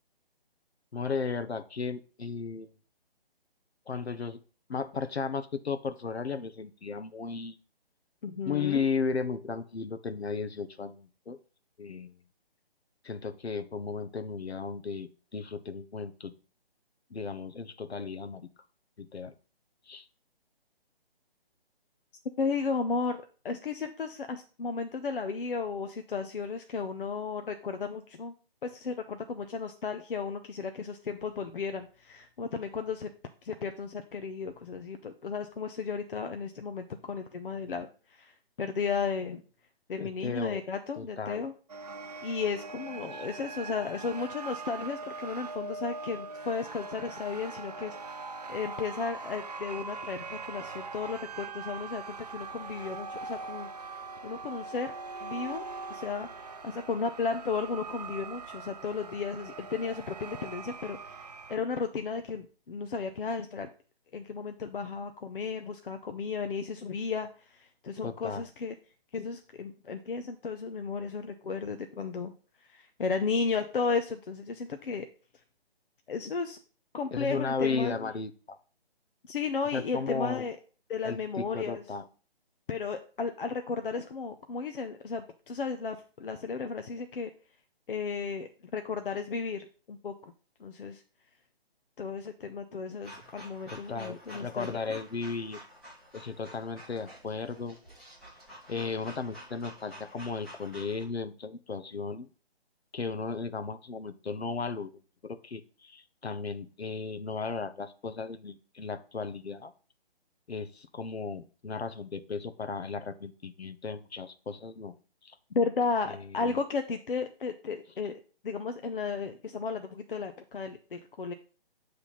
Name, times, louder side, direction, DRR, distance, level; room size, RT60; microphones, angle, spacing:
voice 1, 0.9-2.7 3.9-4.4 4.7-7.6 8.4-11.4 11.8-12.1 13.0-16.3 17.1-18.5 19.0-19.3 19.9-20.1 40.0-40.6 41.0-41.4 43.1-43.3 68.0-68.5 77.1-78.6 79.7-80.5 81.0-82.0 93.7-95.6 96.1-97.8 98.7-102.3 102.9-104.9 105.2-109.7 110.5-114.9 115.2-115.4 116.1-116.6, left 5 dB, 90° left, 11 dB, 0.8 m, -35 dB
voice 2, 8.2-8.9 22.4-28.3 28.6-33.1 33.4-39.4 39.9-41.5 42.2-55.0 55.2-55.6 55.9-63.7 64.1-68.7 69.1-72.3 72.6-75.1 76.1-76.6 76.9-78.1 79.2-80.6 80.9-81.8 82.7-87.3 87.9-90.3 90.6-91.0 92.0-95.0 115.5-121.3, left 5 dB, 60° left, 7 dB, 0.7 m, -34 dB
sound 1, 41.7-61.6, right 4 dB, 40° right, 0.4 m, -42 dB
sound 2, 93.0-101.0, equal, ahead, 0.7 m, -50 dB
6.9 x 3.4 x 5.7 m, 0.38 s
figure-of-eight pair, 155°, 31 cm